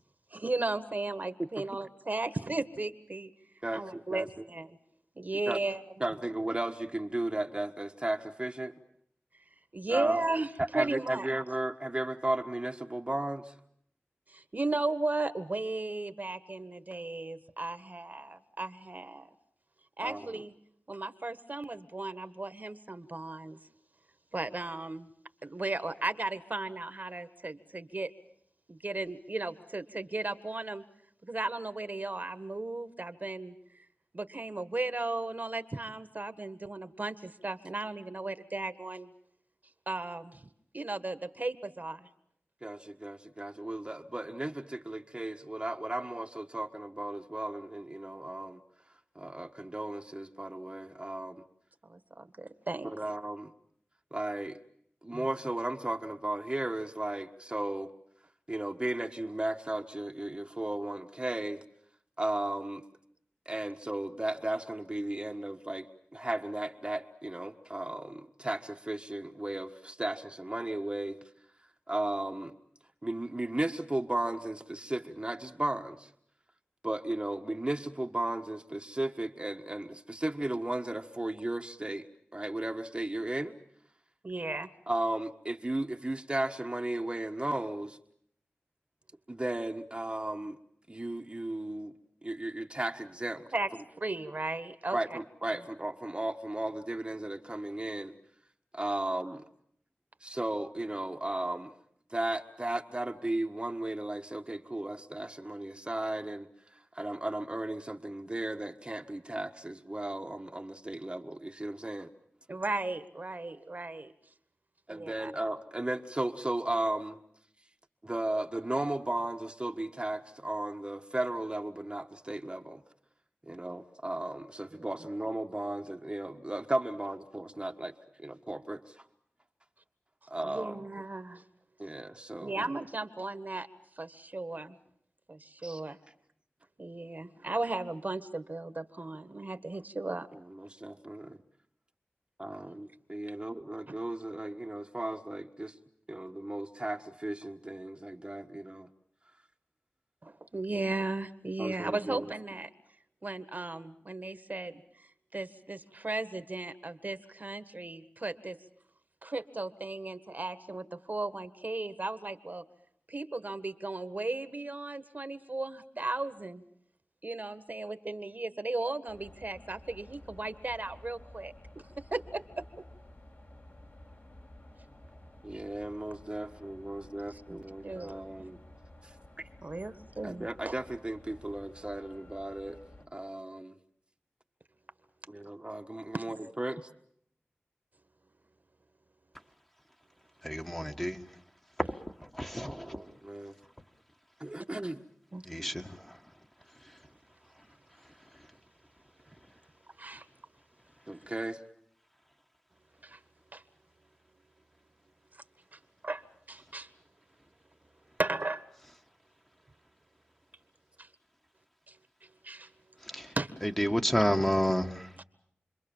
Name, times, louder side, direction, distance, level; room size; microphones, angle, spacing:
voice 1, 0.3-3.3 3.7-4.8 5.1-5.8 9.7-11.3 14.3-19.3 20.0-20.5 20.9-23.6 24.3-25.1 25.4-28.1 28.7-30.8 31.2-33.5 34.1-39.1 39.9-40.4 40.7-42.1 51.9-52.9 55.1-55.3 84.2-84.7 93.5-93.7 94.0-95.2 112.5-114.1 114.9-115.3 130.4-131.4 132.4-133.7 134.0-134.8 135.3-136.0 136.8-140.3 142.5-142.7 143.9-144.0 150.2-152.7 153.2-158.6 159.2-162.6 163.1-166.6 167.2-171.5 172.1-172.6 177.3-177.4 177.8-178.2 179.6-180.8 186.1-186.3 195.3-195.4 200.0-200.2 203.0-203.2 203.5-203.6 205.3-205.4 205.7-206.2 206.5-206.9 208.2-208.7 211.0-211.1 211.9-212.0 212.2-212.7 213.2-213.5 215.2-215.3, right 2 dB, 40° right, 1.7 m, -36 dB
voice 2, 3.6-4.3 5.5-5.7 6.0-8.7 9.9-10.2 10.6-13.5 20.0-20.2 42.6-48.6 49.1-51.4 52.8-53.5 54.1-54.6 55.0-57.9 58.5-61.6 62.2-62.8 63.4-65.9 66.1-71.2 71.9-72.5 73.0-76.1 76.8-83.5 84.9-88.0 89.3-90.6 90.9-91.9 92.2-93.5 94.9-98.1 98.7-99.4 100.2-101.7 102.1-106.5 106.9-112.1 114.9-117.2 118.0-122.8 123.5-127.9 128.2-129.0 130.3-130.7 131.8-132.5 135.6-135.8 140.5-141.4 142.4-145.8 146.1-148.9 151.6-152.3 175.4-178.6 179.0-179.5 180.2-182.8 183.1-183.7 185.3-186.9 192.5-193.5 194.4-195.0 195.6-195.7 201.1-201.6, right 1 dB, 25° right, 1.5 m, -35 dB
sound 1, 169.1-183.1, left 1 dB, 55° left, 6.0 m, -53 dB
voice 3, 190.4-191.2 192.3-193.0 195.5-196.2 213.1-213.3 213.6-215.1, equal, 10° left, 1.9 m, -30 dB
29.0 x 22.5 x 7.3 m
wide cardioid pair, 55°, 4 cm